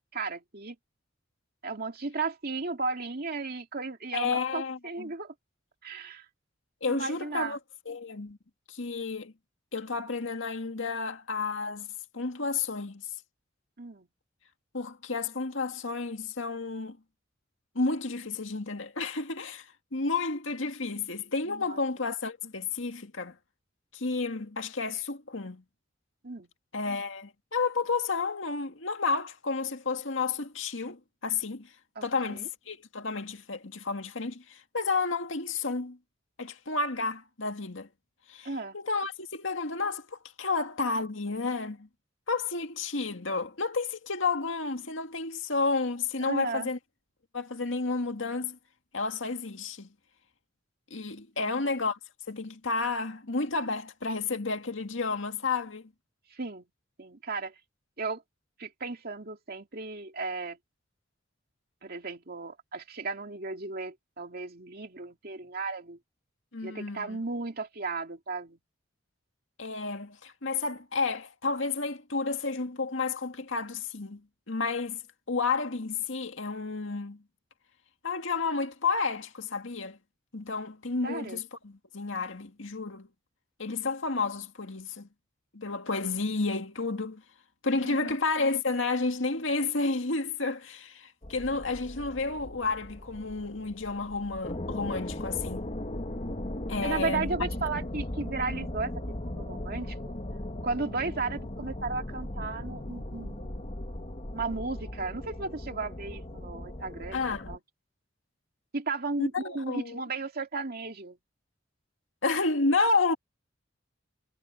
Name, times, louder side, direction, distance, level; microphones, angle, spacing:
voice 1, 0.1-0.8 1.6-5.3 5.8-6.3 6.9-7.6 13.8-14.1 21.5-21.8 26.2-26.5 32.0-32.5 38.4-38.7 46.2-46.7 51.5-51.6 56.3-56.6 57.0-57.5 58.0-58.2 58.6-60.6 61.8-66.0 66.6-68.6 81.0-81.4 87.9-88.2 96.8-100.0 100.6-103.6 104.3-107.2 107.5-107.6 108.7-111.2, right 3 dB, 50° right, 2.4 m, -35 dB
voice 2, 4.1-5.1 6.8-7.6 7.9-8.4 8.7-9.3 9.7-11.9 12.1-13.1 14.7-17.0 17.8-23.4 23.9-25.6 26.7-31.7 32.0-36.0 36.4-37.9 38.3-38.5 38.7-41.9 42.3-46.8 47.3-48.6 48.9-49.9 50.9-52.0 52.3-55.9 66.5-67.2 69.6-75.0 75.3-77.2 78.0-80.0 80.3-83.1 83.6-85.1 85.5-87.2 87.6-95.7 96.7-97.3 97.7-97.8 107.1-107.5 109.2-110.0 112.2-113.2, left 4 dB, 75° left, 2.1 m, -31 dB
sound 1, 91.2-107.6, left 1 dB, 35° left, 1.8 m, -38 dB
head